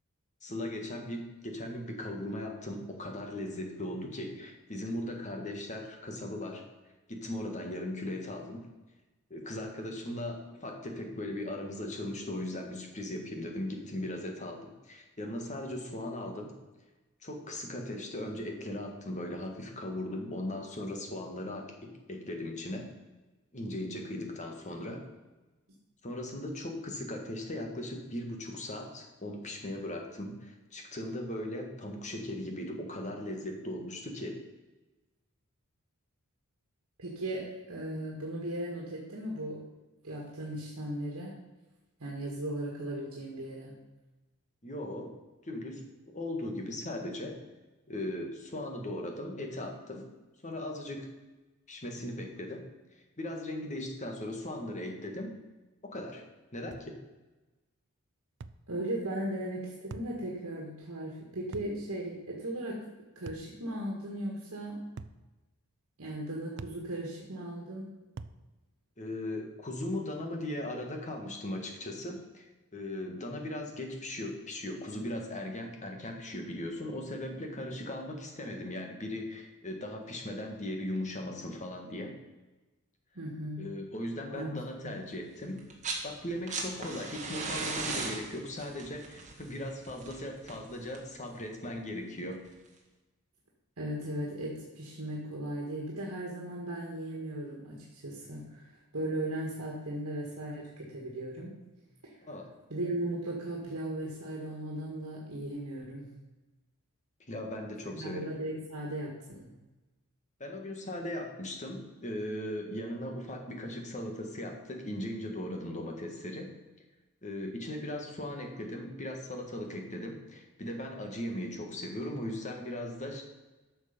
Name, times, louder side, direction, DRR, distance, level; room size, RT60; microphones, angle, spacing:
voice 1, 0.4-6.7 7.1-8.6 9.3-16.5 17.2-22.9 23.5-25.0 26.0-34.3 44.6-45.1 45.4-45.8 46.1-47.3 47.9-50.0 50.4-51.1 51.7-52.6 53.2-55.3 55.8-56.2 56.5-56.9 69.0-72.5 72.7-82.2 83.6-85.6 86.0-92.4 102.2-102.5 107.3-108.3 110.4-116.5 117.2-123.2, left 1 dB, 35° left, 3 dB, 1.7 m, -38 dB
voice 2, 37.0-39.7 40.0-41.4 42.0-43.7 58.7-62.9 63.2-64.8 66.0-67.9 83.1-83.6 84.3-84.6 84.8-84.9 93.8-101.5 102.0-102.1 102.7-106.1 107.9-109.6, right 1 dB, 70° right, -2 dB, 1.8 m, -37 dB
sound 1, 56.7-56.9 58.4-58.6 59.9-60.2 61.5-61.8 63.3-63.5 65.0-65.2 66.6-66.8 68.2-68.4, right 3 dB, 55° right, 0.4 m, -44 dB
sound 2, 85.6-86.1 86.3-91.2 92.4-92.5, right 4 dB, 35° right, 1.8 m, -37 dB
11.5 x 6.5 x 5.2 m, 1.1 s
head